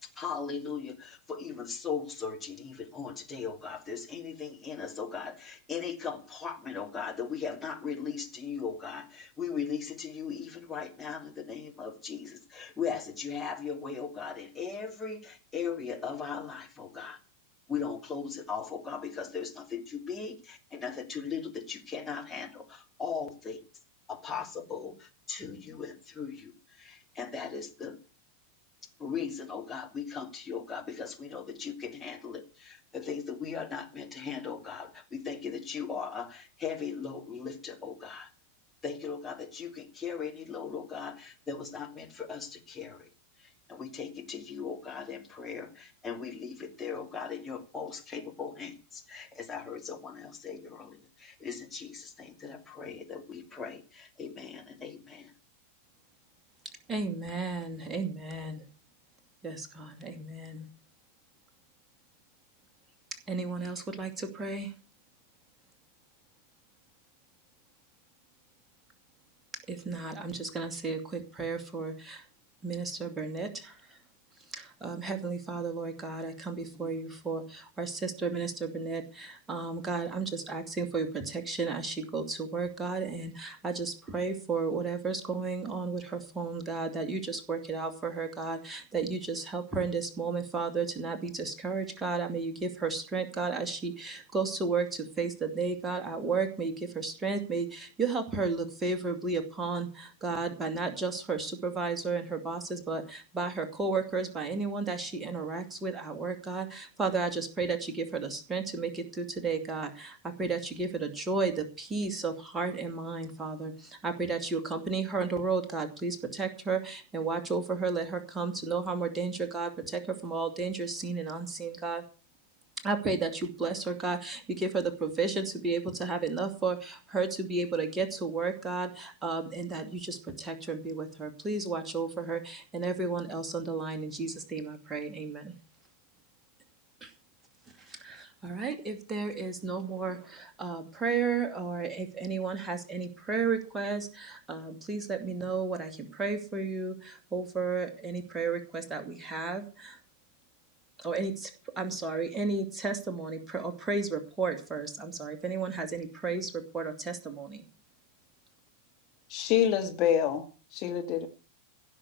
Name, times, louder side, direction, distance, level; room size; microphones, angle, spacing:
voice 1, 0.0-17.2 17.7-23.6 24.1-28.0 29.0-38.3 38.8-43.1 43.4-55.3, left 6 dB, 15° left, 2.6 m, -38 dB
voice 2, 56.9-58.6 59.4-60.6 63.3-64.7 69.7-72.2 72.6-74.0 74.5-122.0 122.8-135.5 137.0-137.1 137.8-150.0 151.0-151.5 151.8-157.6, right 4 dB, 15° right, 2.4 m, -33 dB
voice 3, 159.3-160.5 160.7-161.3, left 10 dB, 40° left, 1.9 m, -26 dB
16.0 x 6.6 x 8.3 m
figure-of-eight pair, 90°, 0 cm